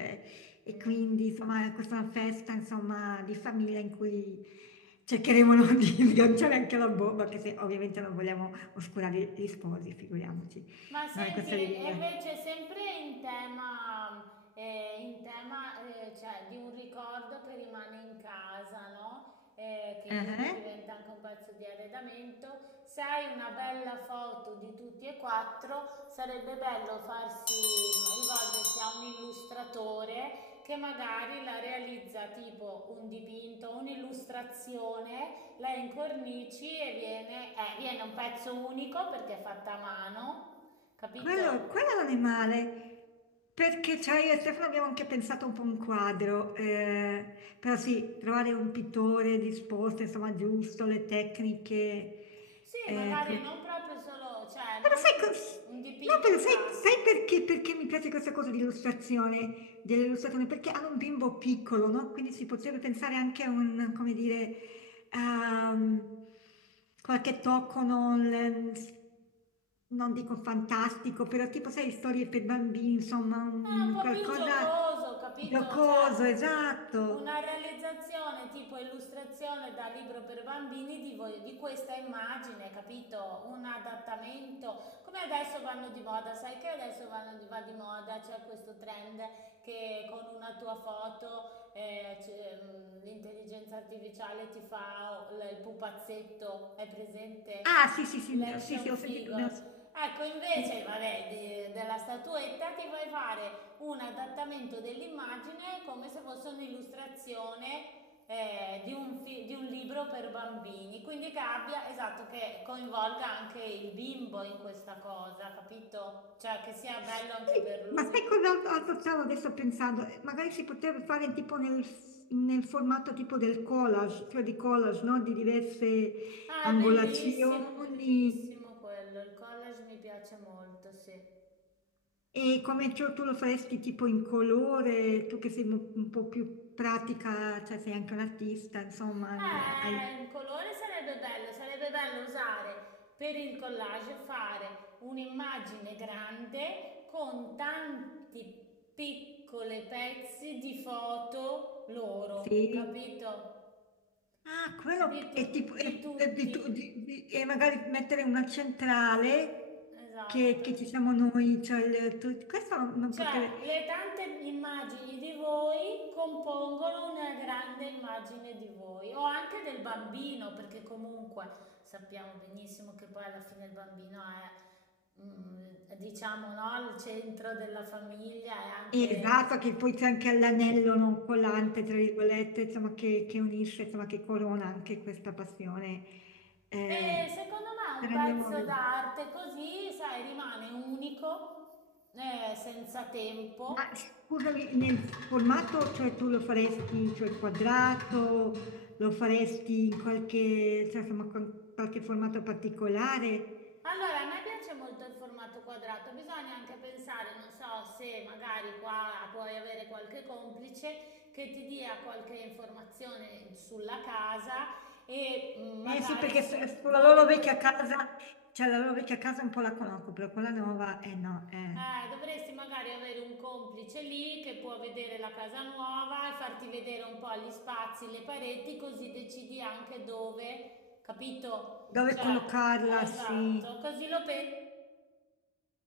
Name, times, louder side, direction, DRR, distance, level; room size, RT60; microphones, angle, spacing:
voice 1, 0.0-4.7 5.1-12.0 20.1-20.6 41.2-42.7 43.6-52.1 52.9-53.4 54.8-55.5 56.0-66.1 67.0-68.9 69.9-74.7 75.5-77.2 97.6-99.5 117.5-121.9 122.3-128.4 132.3-140.0 152.5-152.9 154.5-159.5 160.3-163.5 178.9-186.3 186.7-187.2 188.0-188.7 193.8-193.9 194.3-203.5 215.8-221.8 231.9-233.6, left 4 dB, 80° left, 13 dB, 0.5 m, -30 dB
voice 2, 0.7-1.0 10.9-14.2 14.6-19.2 19.6-22.7 22.9-40.4 41.0-41.5 52.4-55.2 55.7-56.7 57.1-57.2 73.6-76.1 77.1-97.7 98.3-99.5 99.9-107.8 108.3-116.1 116.4-118.2 126.5-128.3 128.6-131.2 139.1-142.8 143.2-144.7 145.0-146.8 147.1-148.0 148.3-148.5 149.0-149.2 149.5-152.5 152.7-153.4 155.0-156.6 159.9-160.7 163.1-174.5 175.2-179.3 181.4-181.7 186.9-191.4 192.1-193.8 203.8-217.4 221.7-230.6 231.0-231.6 232.2-232.4 232.8-234.4, right 2 dB, 15° right, 0 dB, 1.3 m, -40 dB
Bell, 27.5-29.7, left 4 dB, 25° left, 0.7 m, -34 dB
sound 1, 194.4-198.7 199.9-200.3, equal, 50° left, 1.7 m, -44 dB
13.0 x 7.9 x 3.6 m, 1.4 s
head